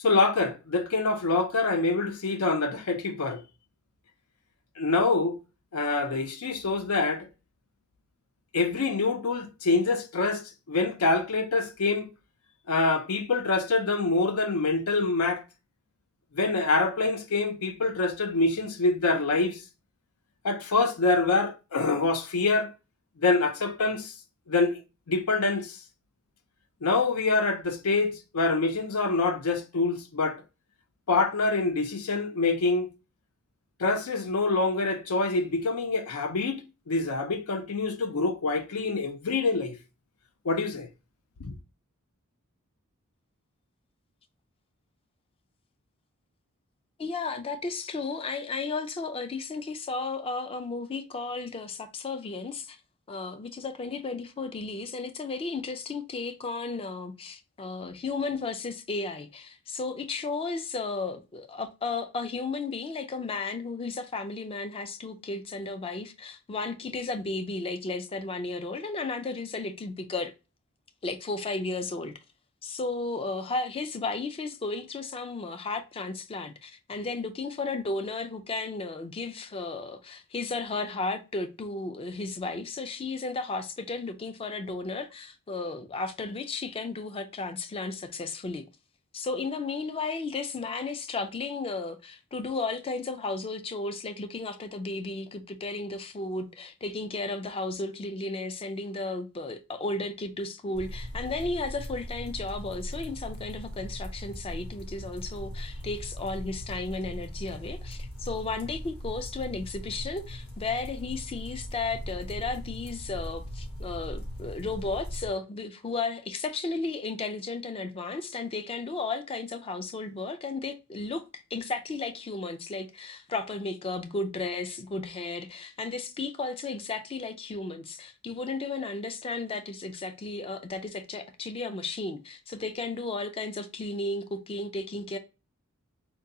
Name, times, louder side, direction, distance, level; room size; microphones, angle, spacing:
voice 1, 0.0-3.4 4.8-5.4 5.7-7.3 8.5-12.1 12.7-15.4 16.3-19.6 20.4-22.7 23.2-24.1 24.5-24.8 25.1-25.8 26.8-30.4 31.1-32.9 33.8-39.8 40.4-40.9 41.4-41.5, left 3 dB, 85° left, 0.6 m, -25 dB
voice 2, 47.0-52.8 53.1-70.3 71.0-72.1 72.6-88.6 89.1-135.2, left 3 dB, 25° left, 0.3 m, -34 dB
tadpoles rawnoisy, 100.7-115.3, equal, 50° left, 1.3 m, -39 dB
3.8 x 2.3 x 2.6 m
head